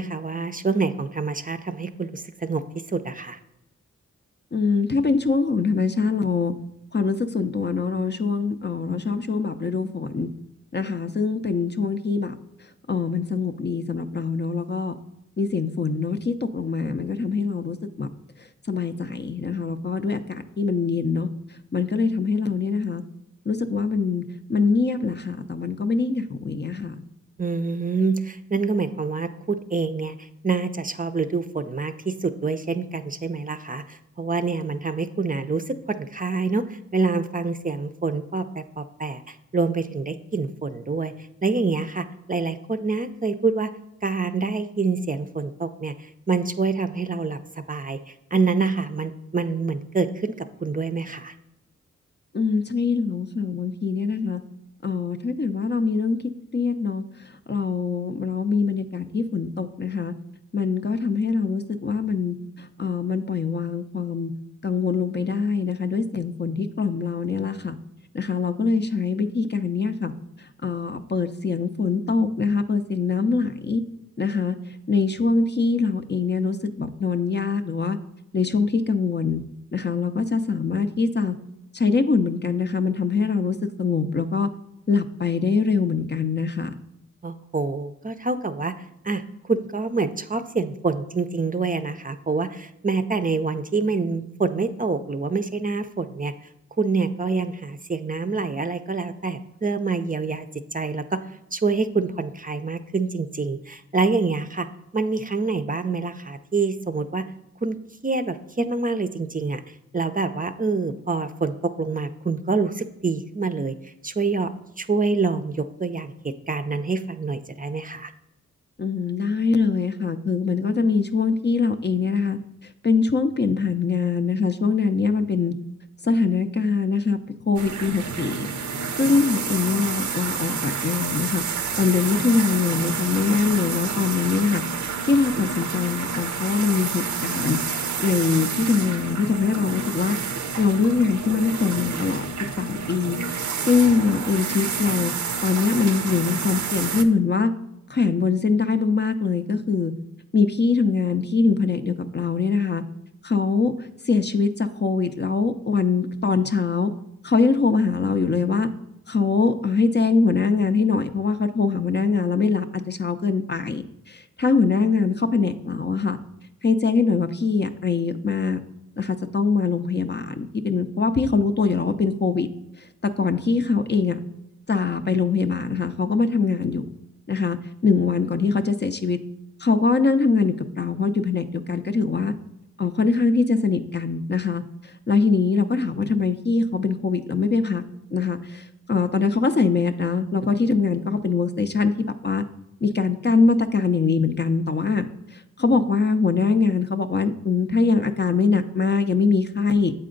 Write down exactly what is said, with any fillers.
ค่ะว่าช่วงไหนของธรรมชาติทำให้คุณรู้สึกสงบที่สุดอะค่ะอืมถ้าเป็นช่วงของธรรมชาติเราความรู้สึกส่วนตัวเนาะเราช่วงเอ่อเราชอบช่วงแบบฤดูฝนนะคะซึ่งเป็นช่วงที่แบบเอ่อมันสงบดีสำหรับเราเนาะแล้วก็มีเสียงฝนเนาะที่ตกลงมามันก็ทำให้เรารู้สึกแบบสบายใจนะคะแล้วก็ด้วยอากาศที่มันเย็นเนาะมันก็เลยทำให้เราเนี่ยนะคะรู้สึกว่ามันมันเงียบแหละค่ะแต่มันก็ไม่ได้เหงาอย่างเงี้ยค่ะ อืมนั่นก็หมายความว่าคุณเองเนี่ยน่าจะชอบฤดูฝนมากที่สุดด้วยเช่นกันใช่ไหมล่ะคะเพราะว่าเนี่ยมันทำให้คุณน่ะรู้สึกผ่อนคลายเนาะเวลาฟังเสียงฝนปอบแปะๆๆรวมไปถึงได้กลิ่นฝนด้วยแล้วอย่างเงี้ยค่ะหลายๆคนนะเคยพูดว่าการได้ยินเสียงฝนตกเนี่ยมันช่วยทำให้เราหลับสบายอันนั้นน่ะค่ะมันมันเหมือนเกิดขึ้นกับคุณด้วยไหมคะ อืมใช่แล้วค่ะบางทีเนี่ยนะคะเอ่อถ้าเกิดว่าเรามีเรื่องเครียดๆเนาะเราแล้วมีบรรยากาศที่ฝนตกนะคะมันก็ทำให้เรารู้สึกว่ามันเอ่อมันปล่อยวางความกังวลลงไปได้นะคะด้วยเสียงฝนที่กล่อมเราเนี่ยแหละค่ะนะคะเราก็เลยใช้วิธีการเนี้ยค่ะเอ่อเปิดเสียงฝนตกนะคะเปิดเสียงน้ำไหลนะคะในช่วงที่เราเองเนี่ยรู้สึกแบบนอนยากหรือว่าในช่วงที่กังวลนะคะเราก็จะสามารถที่จะ ใช้ได้ผลเหมือนกันนะคะมันทำให้เรารู้สึกสงบแล้วก็หลับไปได้เร็วเหมือนกันน่ะค่ะ โอ้โฮก็เท่ากับว่าอะคุณก็เหมือนชอบเสียงฝนจริงๆด้วยอะนะคะเพราะว่าแม้แต่ในวันที่มันฝนไม่ตกหรือว่าไม่ใช่หน้าฝนเนี่ยคุณเนี่ยก็ยังหาเสียงน้ำไหลอะไรก็แล้วแต่เพื่อมาเยียวยาจิตใจแล้วก็ช่วยให้คุณผ่อนคลายมากขึ้นจริงๆแล้วอย่างเงี้ยค่ะมันมีครั้งไหนบ้างไหมล่ะคะที่สมมุติว่าคุณเครียดแบบเครียดมากๆเลยจริงๆอะแล้วแบบว่าเออพอฝนตกลงมาคุณก็รู้สึกดีขึ้นมาเลย ช่วยยอช่วยลองยกตัวอย่างเหตุการณ์นั้นให้ฟังหน่อยจะได้ไหมคะอืมได้เลยค่ะคือมันก็จะมีช่วงที่เราเองเนี่ยนะคะเป็นช่วงเปลี่ยนผ่านงานนะคะช่วงนั้นเนี่ยมันเป็นสถานการณ์นะคะปโควิดปีหกสี่ซึ่งเราเองเนี่ยลาออกจากงานนะคะตอนเดือนมิถุนายนเราจำได้แม่นเลยว่าตอนนั้นเนี่ยค่ะที่เราตัดสินใจลาออกเพราะว่ามันมีเหตุการณ์ในที่ทำงานที่ทำให้เรารู้สึกว่าเราเลือกงานที่มั่นคงมาตลอดสิบสามปีซึ่งเราเองชีวิตเราตอนเนี้ยมันอยู่ในความเสี่ยงที่เหมือนว่า แขวนบนเส้นได้มากๆเลยก็คือมีพี่ทำงานที่อยู่แผนกเดียวกับเราเนี่ยนะคะเขาเสียชีวิตจากโควิดแล้ววันตอนเช้าเขายังโทรมาหาเราอยู่เลยว่าเขาอ่าให้แจ้งหัวหน้างานให้หน่อยเพราะว่าเขาโทรหาหัวหน้างานแล้วไม่รับอาจจะเช้าเกินไปถ้าหัวหน้างานเข้าแผนกเราอะค่ะให้แจ้งให้หน่อยว่าพี่อะไอเยอะมากนะคะจะต้องมาโรงพยาบาลที่เป็นเพราะว่าพี่เขารู้ตัวอยู่แล้วว่าเป็นโควิดแต่ก่อนที่เขาเองอะจะไปโรงพยาบาลอะค่ะเขาก็มาทำงานอยู่ นะคะหนึ่งวันก่อนที่เขาจะเสียชีวิตเขาก็นั่งทำงานอยู่กับเราเพราะอยู่แผนกเดียวกันก็ถือว่าเอ่อค่อนข้างที่จะสนิทกันนะคะแล้วทีนี้เราก็ถามว่าทำไมพี่เขาเป็นโควิดแล้วไม่ไปพักนะคะเอ่อตอนนั้นเขาก็ใส่แมสนะแล้วก็ที่ทำงานก็เป็น workstation ที่แบบว่ามีการกั้นมาตรการอย่างดีเหมือนกันแต่ว่าเขาบอกว่าหัวหน้างานเขาบอกว่าอืมถ้ายังอาการไม่หนักมากยังไม่มีไข้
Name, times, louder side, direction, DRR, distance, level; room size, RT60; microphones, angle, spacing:
voice 1, 0.0-2.6 2.9-3.4 27.4-41.1 41.4-43.7 44.0-45.9 46.3-51.3 87.2-88.7 89.0-89.2 89.5-96.3 96.8-100.5 100.7-101.2 101.5-104.7 104.9-107.3 107.6-107.8 108.0-109.6 109.9-114.5 114.8-118.1, right 4 dB, 30° right, 9 dB, 0.5 m, -26 dB
voice 2, 4.5-6.5 6.9-10.3 10.7-12.4 12.9-15.0 15.4-18.1 18.7-21.3 21.7-23.0 23.5-24.2 24.5-27.0 52.3-54.4 54.8-56.2 56.5-57.0 57.5-60.1 60.5-64.3 64.6-67.8 68.1-70.1 70.6-73.8 74.2-74.6 74.9-78.0 78.3-79.4 79.7-81.3 81.7-84.5 84.9-86.8 118.8-122.4 122.8-125.5 126.0-127.2 127.5-128.5 129.0-131.4 131.8-134.6 135.0-140.2 140.6-142.3 142.6-145.1 145.4-147.5 147.9-149.9 150.3-152.8 153.2-153.7 154.1-156.9 157.2-158.7 159.1-166.2 166.6-168.6 169.0-172.5 173.0-174.2 174.7-176.8 177.3-179.2 179.6-182.3 182.8-184.6 185.1-187.8 188.1-191.9 192.2-192.4 192.8-195.0 195.6-199.9, left 4 dB, 35° left, 9 dB, 0.5 m, -23 dB
sound 1, 127.6-147.0, right 5 dB, 75° right, 0.5 m, -29 dB
7.7 x 4.2 x 3.8 m, 0.85 s
cardioid pair, 40°, 30 cm